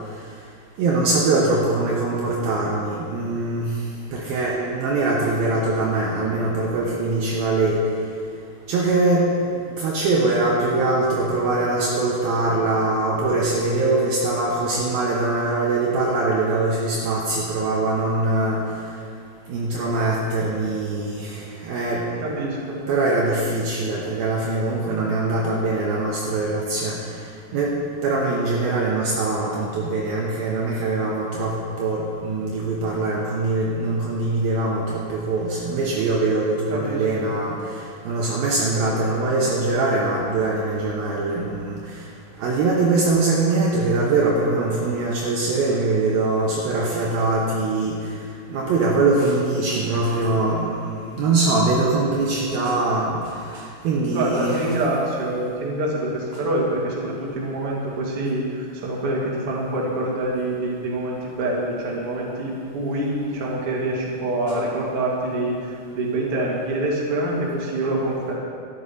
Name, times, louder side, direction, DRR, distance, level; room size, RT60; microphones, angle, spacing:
voice 1, 0.8-3.8 4.1-7.8 8.7-18.6 19.5-22.1 22.9-27.2 27.5-42.1 42.4-48.1 48.5-54.8 64.5-64.6, right 2 dB, 70° right, -4 dB, 2.8 m, -22 dB
voice 2, 22.2-22.8 24.9-25.0 36.7-37.0 54.1-68.3, right 1 dB, 40° right, -4 dB, 2.8 m, -25 dB
13.5 x 11.0 x 5.7 m, 2.3 s
omnidirectional pair, 4.9 m